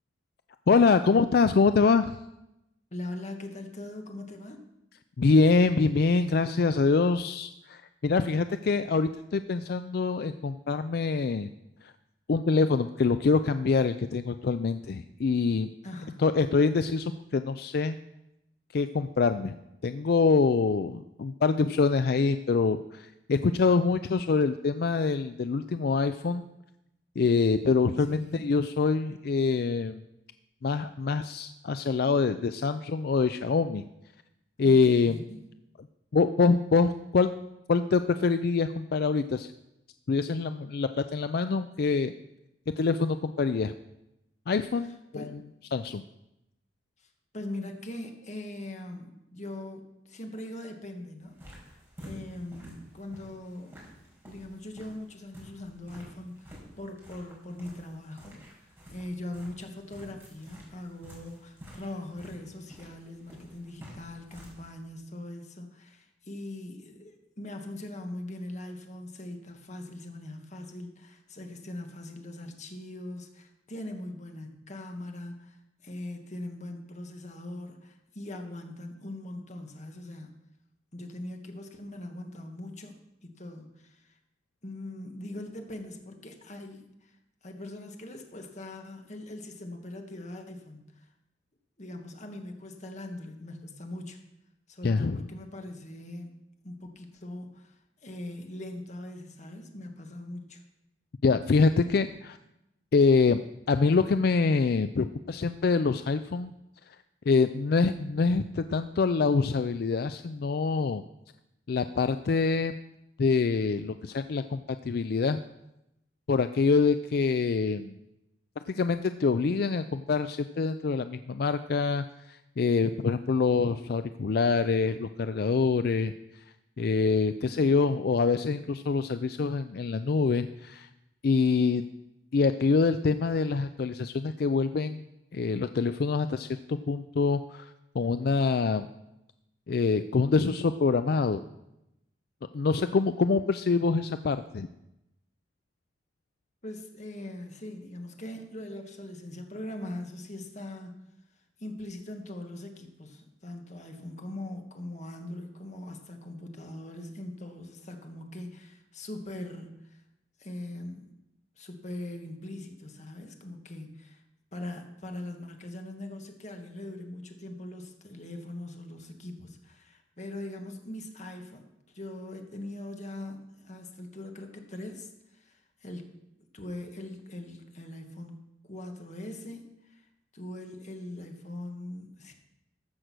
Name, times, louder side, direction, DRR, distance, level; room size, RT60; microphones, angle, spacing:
voice 1, 0.7-2.2 5.2-11.5 11.8-11.9 12.3-15.7 16.2-18.0 18.7-19.5 19.8-26.4 27.2-30.0 30.6-33.8 34.6-35.2 36.1-37.3 37.7-39.5 40.1-42.1 42.8-43.7 44.5-45.3 45.7-46.0 94.8-95.2 101.2-102.4 102.9-103.4 103.7-106.5 107.3-111.0 111.7-112.7 113.2-115.4 116.3-118.0 118.7-126.1 126.8-130.9 131.2-131.8 132.3-135.1 135.3-138.9 139.7-141.4 142.5-144.7, left 4 dB, 60° left, 11 dB, 0.4 m, -25 dB
voice 2, 2.9-4.6 15.8-16.2 28.1-28.5 34.6-35.4 44.8-45.4 47.0-47.1 47.3-53.8 54.2-80.4 80.9-82.9 83.2-84.2 84.6-87.2 87.4-91.1 91.8-94.2 94.7-96.4 96.6-100.6 146.6-150.9 151.6-160.0 160.4-161.1 161.6-164.2 164.5-171.6 171.9-176.2 176.5-180.1 180.3-182.3, left 1 dB, 40° left, 4 dB, 1.6 m, -41 dB
sound 1, 51.2-64.6, equal, 15° right, 4.7 m, -50 dB
14.5 x 6.3 x 6.1 m, 0.87 s
head